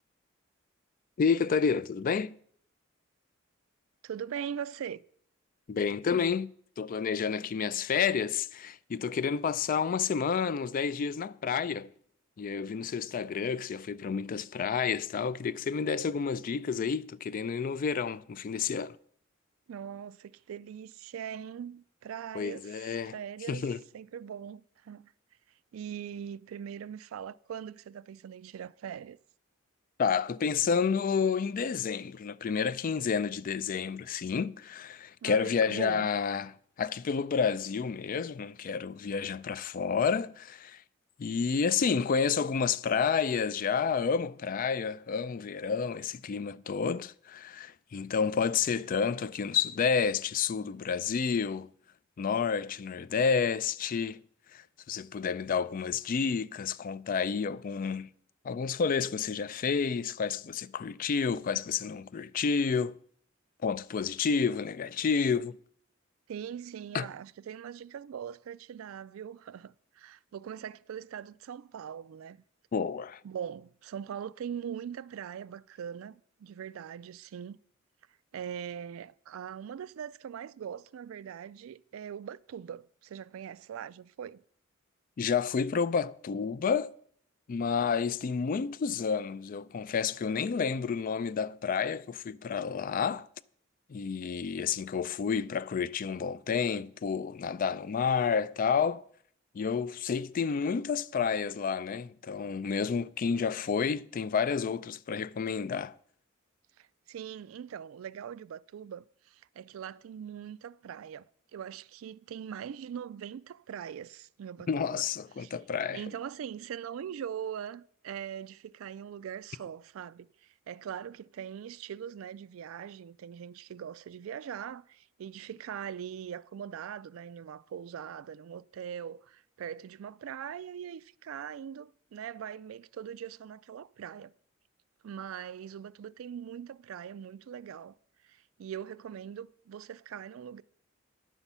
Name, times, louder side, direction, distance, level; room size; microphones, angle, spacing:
voice 1, 1.2-2.4 5.7-6.5 6.8-11.9 12.4-19.0 22.3-23.1 23.5-23.8 30.0-36.5 36.8-40.8 41.2-51.7 52.2-54.2 54.5-58.1 58.4-63.0 63.6-65.6 66.9-67.1 72.7-73.2 85.2-86.9 87.5-93.3 93.9-99.0 99.5-105.9 114.7-116.0, left 6 dB, 40° left, 0.3 m, -30 dB
voice 2, 4.0-5.0 19.7-23.7 23.9-25.1 25.7-29.2 35.2-36.1 66.3-72.4 73.2-77.6 78.3-84.4 106.8-115.1 115.4-115.6 115.9-134.3 135.0-137.9 138.2-140.6, right 8 dB, 80° right, 0.3 m, -41 dB
10.5 x 7.2 x 5.5 m
head